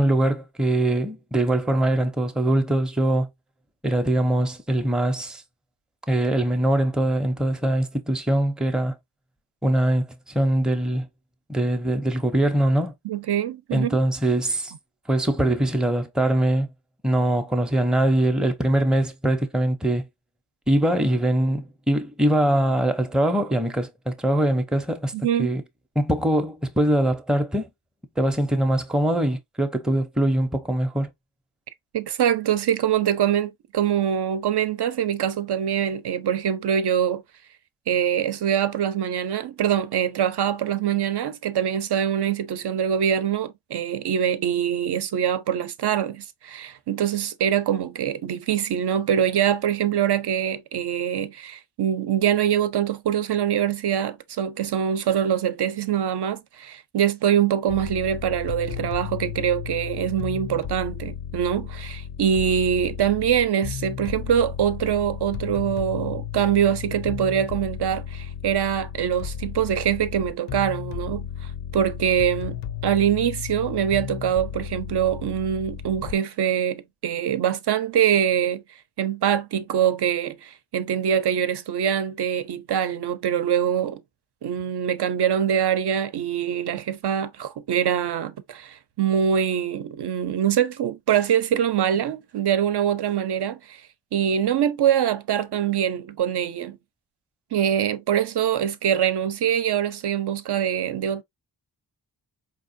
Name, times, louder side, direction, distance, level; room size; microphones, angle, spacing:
voice 1, 0.0-3.3 3.8-5.4 6.1-9.0 9.6-11.1 11.5-12.9 13.7-14.7 15.1-16.7 17.0-20.0 20.7-25.1 25.4-25.6 26.0-27.7 28.2-31.1, right 1 dB, ahead, 0.5 m, -22 dB
voice 2, 13.0-14.0 25.1-25.5 31.9-37.2 37.9-78.6 79.0-84.0 84.4-93.8 94.1-96.8 97.5-101.2, right 9 dB, 70° right, 0.7 m, -24 dB
sound 1, 57.7-76.1, left 9 dB, 75° left, 0.5 m, -34 dB
4.5 x 2.9 x 2.5 m
wide cardioid pair, 135°, 41 cm